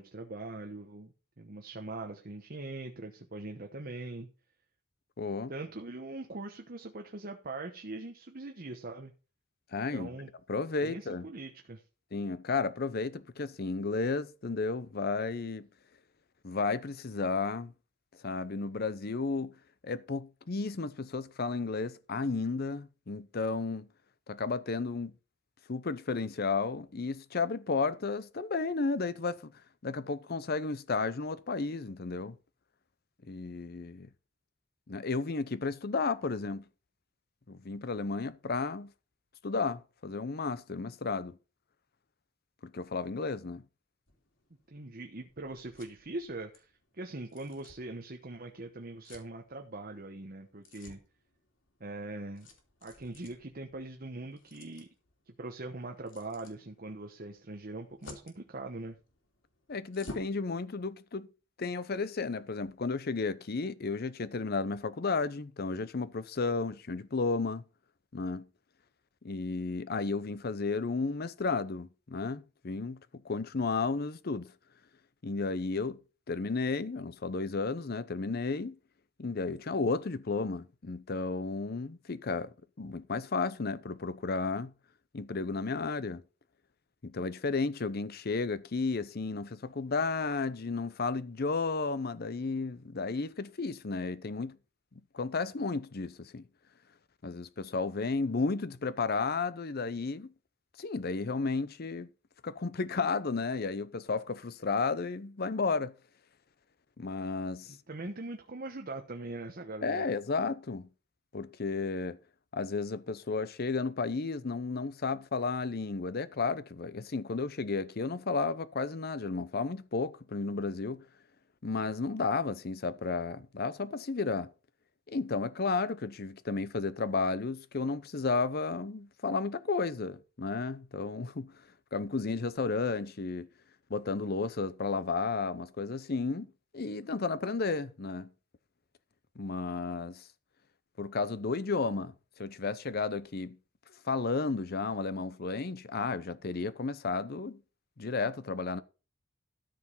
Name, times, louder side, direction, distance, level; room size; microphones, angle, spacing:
voice 1, 0.0-4.3 5.5-9.1 9.9-10.3 10.8-11.8 44.7-51.0 51.8-52.5 52.8-54.9 55.3-59.0 107.7-110.0, right 2 dB, 45° right, 1.1 m, -42 dB
voice 2, 5.2-5.5 9.7-10.1 10.5-11.3 12.1-15.7 16.4-17.7 18.2-19.5 19.8-23.9 24.3-25.1 25.7-29.5 29.8-32.4 33.2-34.1 34.9-36.6 37.5-38.9 39.4-41.4 42.6-43.6 59.7-61.3 61.6-67.6 68.1-68.5 69.2-73.0 73.2-74.5 75.2-76.0 76.3-78.8 79.2-84.7 85.1-86.2 87.0-94.6 95.1-96.5 97.2-100.3 100.8-102.1 102.4-105.9 107.0-107.8 109.8-110.9 111.3-112.2 112.5-121.0 121.6-124.5 125.1-131.5 131.9-133.5 133.9-138.3 139.4-140.3 141.0-143.6 144.0-147.6 148.0-148.8, left 4 dB, 50° left, 0.7 m, -33 dB
sound 1, 44.1-60.4, left 2 dB, 70° left, 3.0 m, -55 dB
13.0 x 5.1 x 5.6 m
head